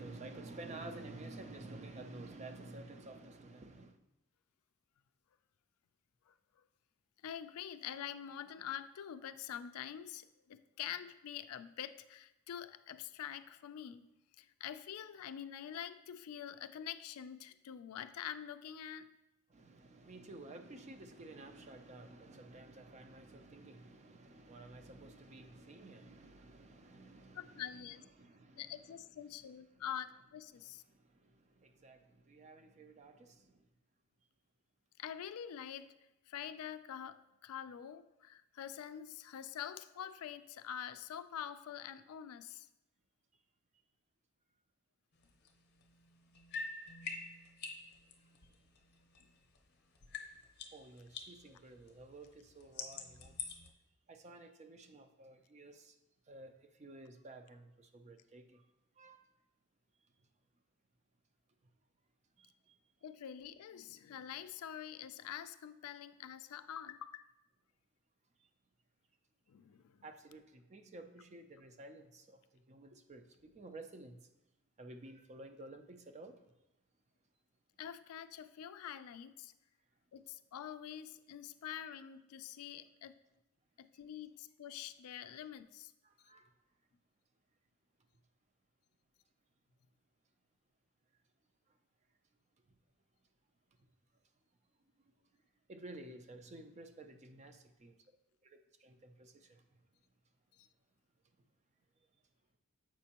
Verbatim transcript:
So I could spend hours in a museum just looking at those. That's a certain softness to them. I agree. I like modern art too, but sometimes it can be a bit too abstract for me. I feel, I mean, I like to feel a connection t- to what I'm looking at. Me too. I appreciate the skill in abstract art, but sometimes I find myself thinking, what am I supposed to be seeing here? Ah, yes, the existential art crisis. Exactly. Do you have any favorite artists? I really liked Frida Ka- Kahlo. Her sense, her self-portraits are so powerful and honest. Oh yes, she's incredible. Her work is so raw and emotional. I saw an exhibition of her years uh, a few years back, and it was so breathtaking. It really is. Her life story is as compelling as her art. Absolutely, it makes you appreciate the resilience of the human spirit. Speaking of resilience, have you been following the Olympics at all? I've catch a few highlights. It's always inspiring to see at- athletes push their limits. It really is. I was so impressed by the gymnastic teams, incredible strength and precision.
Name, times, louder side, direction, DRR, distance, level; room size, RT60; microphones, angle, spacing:
voice 1, 0.0-4.0 19.5-27.9 28.2-28.7 30.9-33.7 50.7-53.3 54.1-56.0 56.3-58.6 59.0-59.2 62.4-62.7 70.0-72.4 72.7-74.2 74.8-76.4 86.0-86.5 95.7-98.0 98.4-99.6, right 2 dB, 30° right, 7 dB, 0.4 m, -52 dB
voice 2, 6.3-6.6 7.2-14.1 14.4-19.1 27.3-28.0 28.5-30.8 35.0-35.9 36.3-42.7 63.0-67.3 69.5-70.0 77.8-79.5 80.1-83.2 83.8-85.9 100.6-100.7, left 9 dB, 80° left, 11 dB, 0.3 m, -46 dB
sound 1, 45.2-49.7 50.0-53.7, left 4 dB, 50° left, 0.7 m, -47 dB
7.4 x 5.2 x 2.9 m, 0.93 s
head